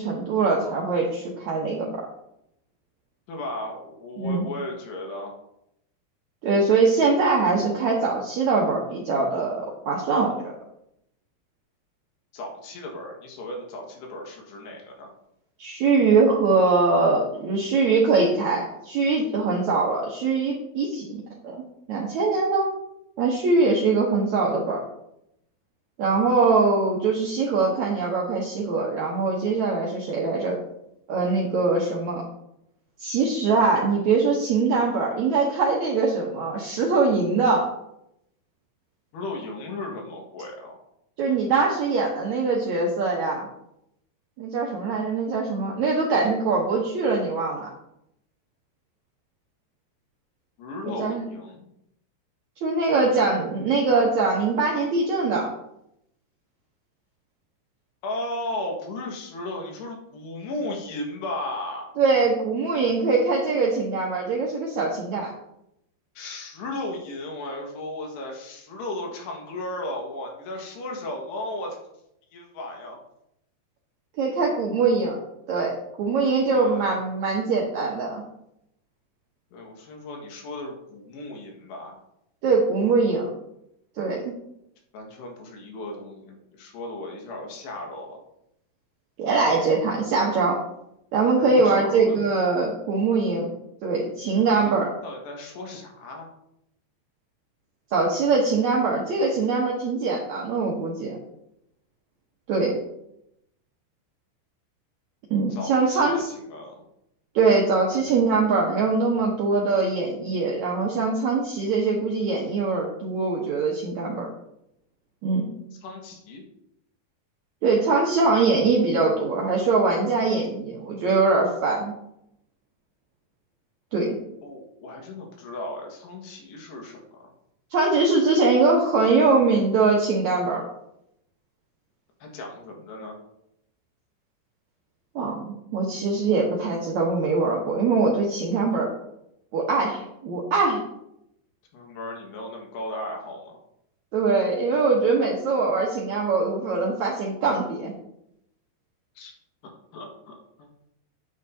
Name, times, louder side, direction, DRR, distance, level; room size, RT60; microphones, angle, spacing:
voice 1, 0.0-2.1 4.2-4.5 6.4-10.3 15.6-21.6 21.9-22.7 23.2-24.8 26.0-30.6 31.1-32.2 33.0-37.7 41.2-43.5 44.4-47.7 50.9-51.3 52.6-55.5 62.0-65.3 74.2-75.2 75.5-78.2 82.4-83.3 84.0-84.3 89.2-90.6 91.1-93.5 93.8-94.9 97.9-101.2 102.5-102.8 105.3-106.3 107.4-114.3 115.2-115.5 117.6-121.9 123.9-124.2 127.7-130.6 135.2-138.9 139.5-140.8 144.1-147.9, right 4 dB, 75° right, -2 dB, 1.7 m, -22 dB
voice 2, 3.3-5.4 12.3-15.1 39.1-40.8 50.6-51.7 58.0-61.9 66.2-71.8 72.3-73.0 76.5-77.0 79.5-82.0 84.9-88.2 91.4-92.2 94.2-96.3 105.5-106.2 106.5-106.8 108.1-108.2 115.8-116.4 124.4-127.3 132.2-133.2 141.7-143.6 149.2-149.3 149.6-150.7, left 1 dB, 85° left, 1 dB, 3.7 m, -35 dB
9.5 x 8.6 x 2.8 m, 0.80 s
omnidirectional pair, 4.8 m